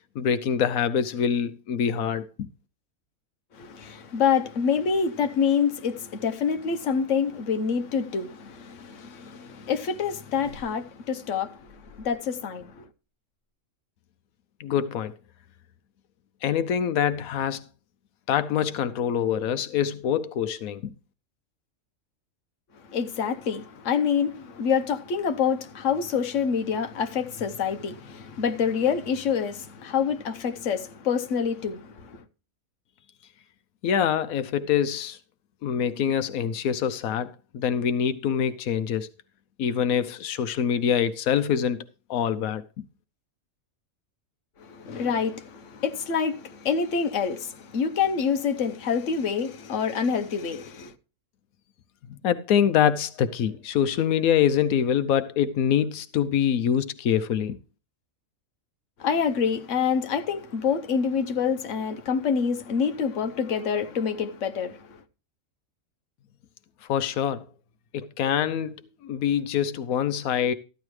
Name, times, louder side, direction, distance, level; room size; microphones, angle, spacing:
voice 1, 0.1-2.5 14.6-15.1 16.4-17.7 18.3-20.9 33.8-35.2 35.6-39.1 39.6-42.8 52.1-57.6 66.8-67.5 67.9-70.5, left 8 dB, 85° left, 1.1 m, -25 dB
voice 2, 3.5-12.9 22.8-32.2 44.6-50.9 59.0-65.0, left 6 dB, 65° left, 1.3 m, -27 dB
sound 1, 10.4-11.1 11.6-12.4 12.7-12.8, left 2 dB, 40° right, 5.5 m, -49 dB
14.0 x 10.5 x 3.2 m
omnidirectional pair, 1.4 m